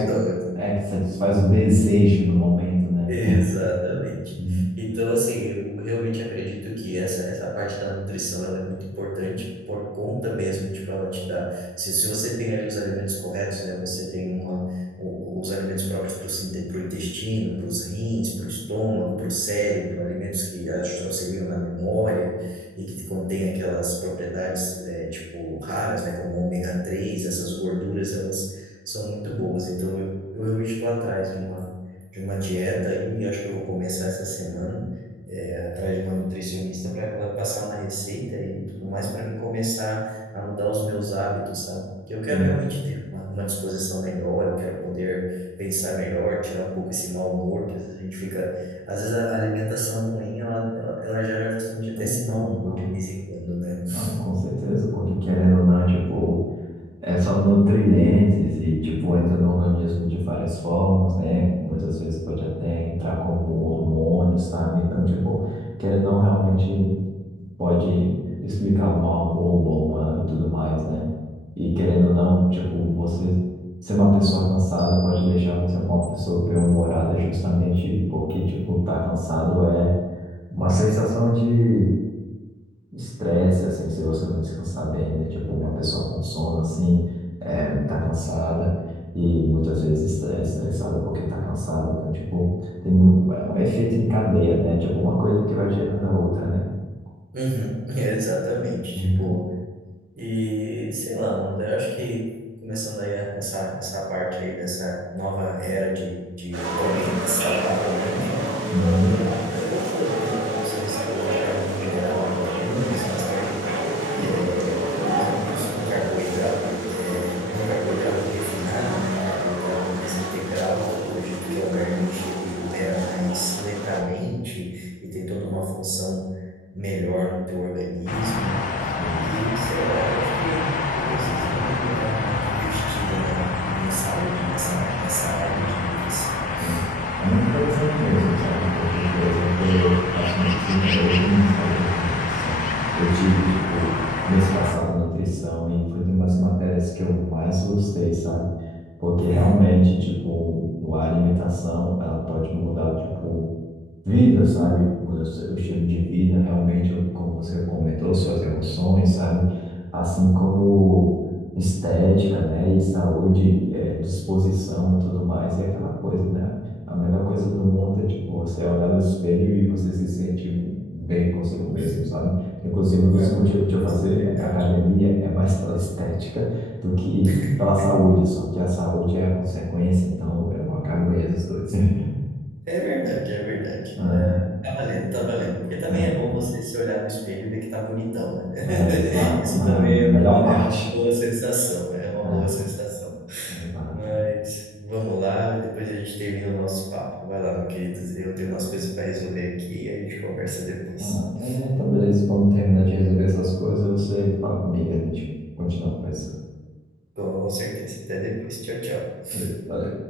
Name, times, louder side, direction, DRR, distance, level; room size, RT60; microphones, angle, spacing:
voice 1, 0.0-0.4 3.1-31.7 32.1-34.9 35.3-54.2 97.3-99.5 100.2-102.3 102.6-108.6 109.0-113.8 114.2-114.8 115.2-126.3 126.7-136.9 149.3-149.6 171.7-172.0 173.1-174.5 177.2-177.9 182.7-193.7 193.9-201.1 201.4-201.6 207.2-209.5, equal, 45° right, -3 dB, 1.0 m, -27 dB
voice 2, 0.6-3.4 4.4-4.7 42.3-42.5 52.0-52.9 53.8-56.4 57.0-67.0 67.6-68.1 68.4-71.0 71.6-73.4 73.8-79.9 80.5-81.9 82.9-87.0 87.4-88.7 89.1-92.5 92.8-96.6 99.0-99.3 108.7-109.1 129.0-129.2 135.4-135.7 136.6-142.6 142.9-143.9 144.3-148.5 149.0-153.5 154.0-159.6 159.9-161.1 161.5-166.6 166.9-172.4 172.6-177.3 177.6-182.2 184.0-184.4 185.9-186.5 188.6-190.9 192.2-192.5 193.5-194.0 201.0-205.2 205.6-206.2 209.3-209.9, equal, 25° right, -7 dB, 0.9 m, -21 dB
sound 1, 74.2-74.3 74.8-75.4 76.0-76.1 76.6-77.1 77.8-77.9 78.3-78.5, right 1 dB, 20° left, 1.3 m, -41 dB
sound 2, 106.5-124.0, right 1 dB, 90° right, 0.9 m, -27 dB
sound 3, 128.1-144.7, left 4 dB, 45° left, 0.3 m, -26 dB
4.1 x 3.9 x 3.4 m, 1.2 s
head